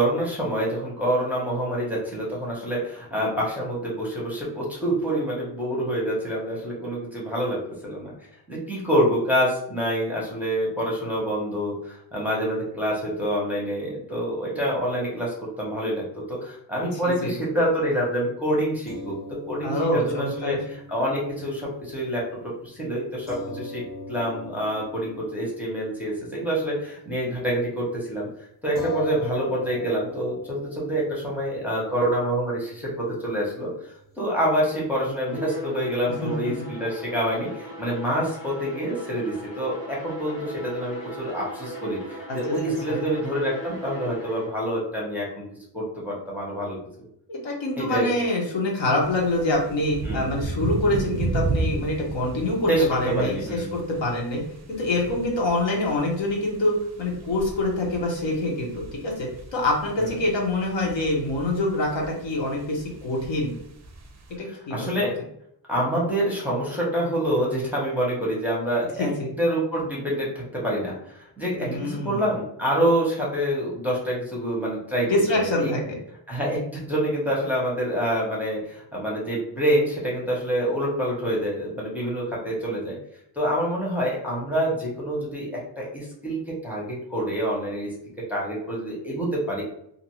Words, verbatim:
করোনার সময় যখন করোনা মহামারী যাচ্ছিল তখন আসলে আ বাসার মধ্যে বসে, বসে প্রচুর পরিমাণে বোর হয়ে যাচ্ছিলাম যে আসলে কোন কিছু ভালো লাগতেছিল না। যে কি করব? কাজ নাই, আসলে পড়াশোনাও বন্ধ। আ মাঝে, মাঝে ক্লাস হইতো অনলাইনে। তো এটা অনলাইনে ক্লাস করতাম ভালোই লাগতো। তো আমি জি, পরে জি। একটা সিদ্ধান্ত নিলাম যে আমি কোডিং শিখব। তো কোডিং ও শিখার জন্য আসলে চমৎকার! আ অনেক কিছু সবকিছুই ল্যাপটপ-ট্যাপটপ ছিলই। তো সবকিছু শিখলাম। আ কোডিং করতে H T M L, C S S এগুলো আসলে নিয়ে ঘাটাঘাটি করতেছিলাম। তো একটা পর্যায়ে ভালো পর্যায়ে গেলাম। তো চলতে, চলতে একটা সময় আ করোনা মহামারী শেষের পথে চলে আসলো। তো আবার সেই পড়াশোনায় ব্যস্ত হয়ে গেলাম। তো এই স্কিলটা শেখা হয়নি। মানে মাঝ পথে গিয়ে ছেড়ে দিছি। তো এখন পর্যন্ত সেটার জন্য আমি প্রচুর আফসোস করি। যে আচ্ছা, ওই আচ্ছা, আচ্ছা। স্কিলটা যদি আমি ধরে রাখতাম তাহলে হয়তোবা ভালো একটা আমি এখন কিছু করতে পারতাম। আরো ভালো কিছু। এটা কিন্তু এইটা মানে আরকি। শুনে খারাপ লাগলো যে আপনি আ হুম। মানে শুরু করেছেন কিন্তু আপনি মানে এটা কন্টিনিউ শেষ করতে করতে পারেন নাই, পারিনি। শেষ হুম। করতে পারেন নাই। কিন্তু এরকম কিন্তু অনলাইনে অনেকজনই কিন্তু মানে কোর্স করে থাকে বা শেখে কিন্তু। ঠিক আছে? তো আপনার কাছে হুম। কি এটা মনে হয় যে মনোযোগ রাখাটা কি অনেক বেশি কঠিন? এটা কি কিভাবে আসলে বোঝেন? আমাদের সমস্যাটা হলো যেটা আমি মনে করি যে আমরা জি, জি। একটার উপর ডিপেন্ডেন্ট থাকতে পারি না। যে একটা কিছু হুম, করলাম, আরো সাথে দশ টা কিছু গ মানে ট্রাই করতে থাকি। ডিসট্রাকশন এই থাকে। হ্যাঁ, একটার জন্য কিন্তু আসলে আমাদের আ মানে আ মানে যে ব্রেইন সেটা কিন্তু আসলে ওলটপালট হয়ে যায়। মানে বিভিন্ন খাতে চলে যায়। তো আমার মনে হয় আমরা যেকোনো যদি একটা স্কিলকে টার্গেট করে অনলাইন স্কিলকে টার্গেট করে যদি এগুতে পারি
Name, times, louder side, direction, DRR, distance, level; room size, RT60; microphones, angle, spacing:
voice 1, 0.0-8.1 8.5-19.2 19.5-23.8 24.1-28.3 28.6-42.0 42.3-45.5 45.7-46.8 47.8-48.1 50.0-50.4 52.7-53.8 60.0-60.1 64.5-65.1 65.7-69.1 69.4-75.7 76.3-83.0 83.4-87.9 88.3-89.6, right 1 dB, 5° right, -5 dB, 0.7 m, -27 dB
sound 1, 18.9-27.4 27.7-27.9 28.7-35.3, left 2 dB, 35° left, 0.7 m, -41 dB
voice 2, 19.6-20.6 36.2-36.3 42.3-42.6 42.9-43.0 47.3-54.4 54.7-63.5 64.7-64.9 69.0-69.3 71.6-72.2 75.1-76.0, left 1 dB, 65° left, -1 dB, 1.0 m, -25 dB
Bowed string instrument, 35.2-44.7, left 1 dB, 90° left, 1.2 m, -39 dB
Rain and Thunder in stereo, 49.0-64.3, right 2 dB, 35° right, 0.5 m, -34 dB
2.5 x 2.5 x 3.0 m, 0.73 s
wide cardioid pair, 160°, 47 cm